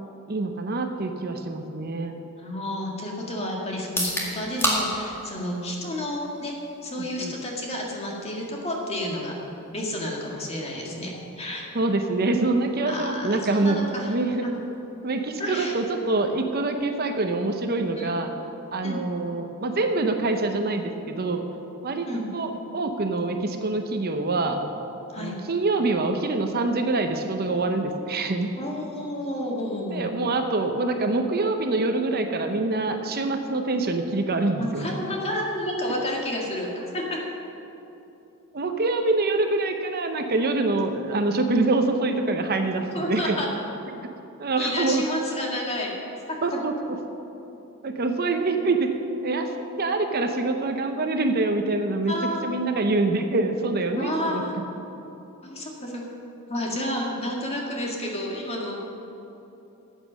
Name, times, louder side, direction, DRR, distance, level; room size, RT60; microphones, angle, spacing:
voice 1, 0.3-2.1 7.2-7.3 11.7-13.8 14.1-14.6 15.0-18.3 18.7-21.5 21.8-24.6 25.2-28.5 29.9-34.9 38.5-43.4 44.4-45.0 46.4-46.7 47.8-48.9 49.2-49.5 49.8-52.1 52.4-54.4, right 2 dB, 45° right, 6 dB, 0.7 m, -25 dB
voice 2, 2.4-6.5 6.8-9.3 9.7-11.7 12.8-14.1 14.4-14.5 15.4-15.7 18.0-18.1 18.8-19.0 22.0-22.3 25.1-25.4 28.6-30.0 34.6-37.2 42.9-43.5 44.6-46.0 46.3-46.6 52.1-52.5 53.9-54.6 55.4-56.0 56.5-58.8, left 1 dB, 30° left, -1 dB, 2.0 m, -30 dB
sound 1, 3.8-17.7, equal, 10° left, 2.0 m, -37 dB
14.5 x 8.3 x 6.2 m, 3.0 s
head